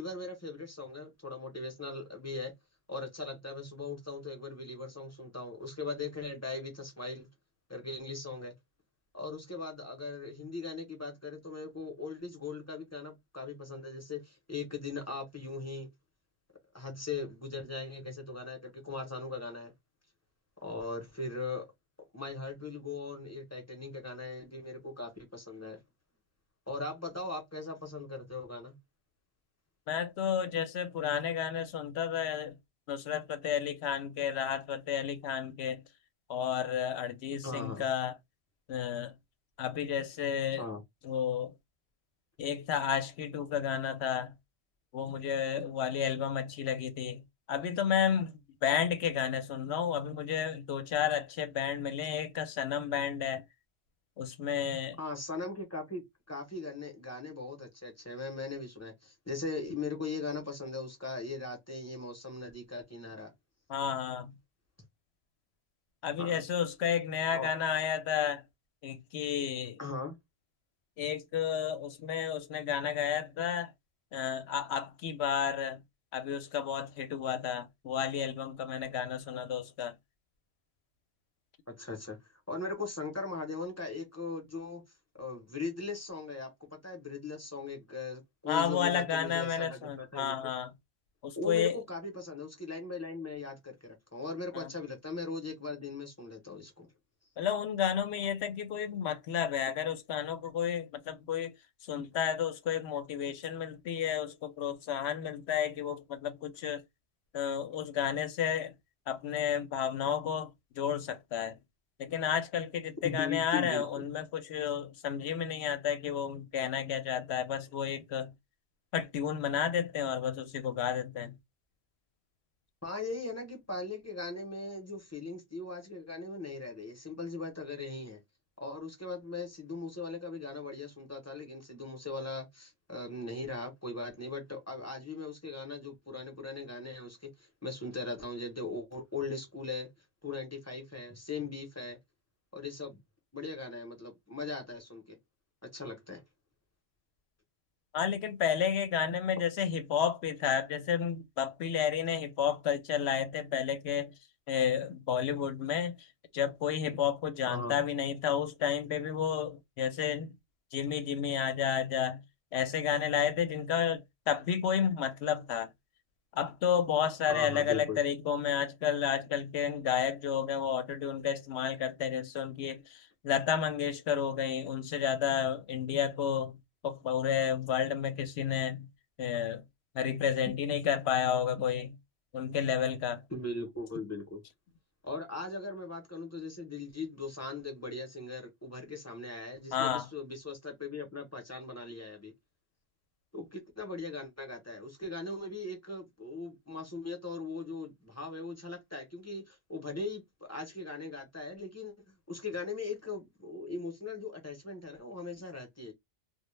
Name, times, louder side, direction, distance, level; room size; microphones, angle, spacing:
voice 1, 0.0-2.5 2.9-7.3 7.7-8.5 9.1-15.9 16.7-19.7 20.6-21.7 22.1-25.8 26.7-28.8 37.4-37.9 40.6-40.8 55.0-63.3 66.2-66.4 67.3-67.5 69.8-70.1 81.7-82.2 82.5-84.8 85.2-90.5 91.4-96.9 113.0-114.0 122.8-128.2 128.6-139.9 140.2-142.0 142.5-143.0 143.3-145.2 145.6-146.2 157.5-157.7 167.3-168.0 183.3-184.4 185.0-192.3 193.3-205.9, left 3 dB, 20° left, 0.6 m, -39 dB
voice 2, 29.9-32.6 32.9-35.8 36.3-38.2 38.7-39.1 39.6-40.7 41.0-41.5 42.4-44.3 44.9-47.2 47.5-48.3 48.6-53.4 54.2-55.0 63.7-64.3 66.0-68.4 68.8-69.8 71.0-73.7 74.1-75.8 76.1-79.9 88.5-90.7 91.2-91.8 94.5-94.7 97.4-101.5 101.9-106.8 107.3-108.7 109.1-111.6 112.0-118.3 118.9-121.4 147.9-154.1 154.5-156.1 156.3-160.4 160.7-162.2 162.5-165.7 166.3-176.6 176.8-178.9 179.2-179.6 179.9-181.9 182.3-183.2 189.7-190.1, left 8 dB, 75° left, 0.8 m, -31 dB
2.2 x 2.0 x 3.0 m
omnidirectional pair, 1.1 m